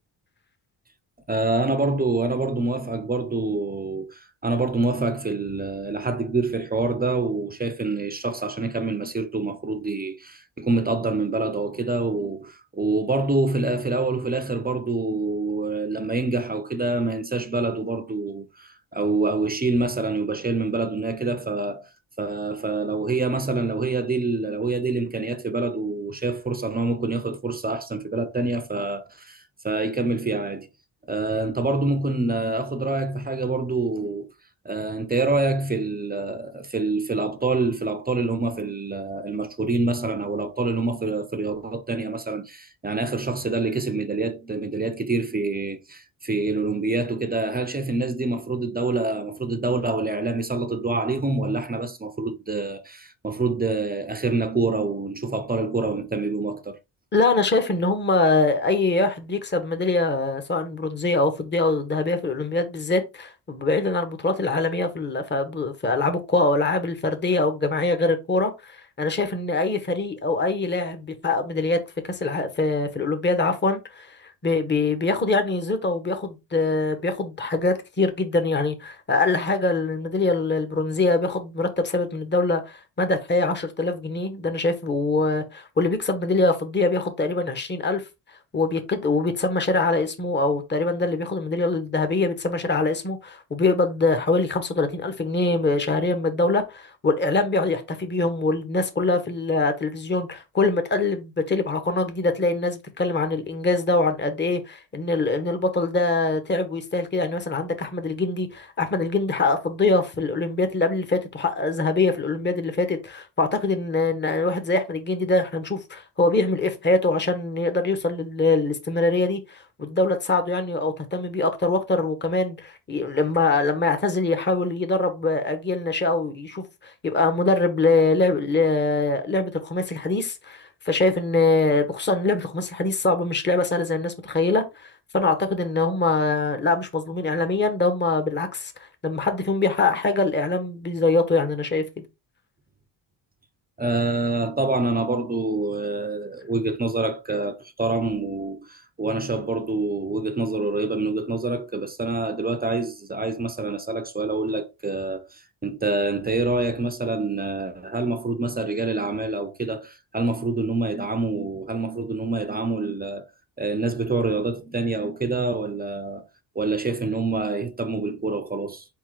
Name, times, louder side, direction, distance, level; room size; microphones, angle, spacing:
voice 1, 1.3-21.9 22.2-30.7 31.1-34.3 34.6-56.8 143.8-163.3 163.6-166.3 166.6-168.8, right 3 dB, 20° right, 0.6 m, -26 dB
voice 2, 57.1-71.8 72.1-74.2 74.4-88.0 88.5-138.7 139.0-141.8, left 3 dB, 20° left, 0.9 m, -23 dB
4.0 x 3.7 x 3.1 m
cardioid pair, 80°, 48 cm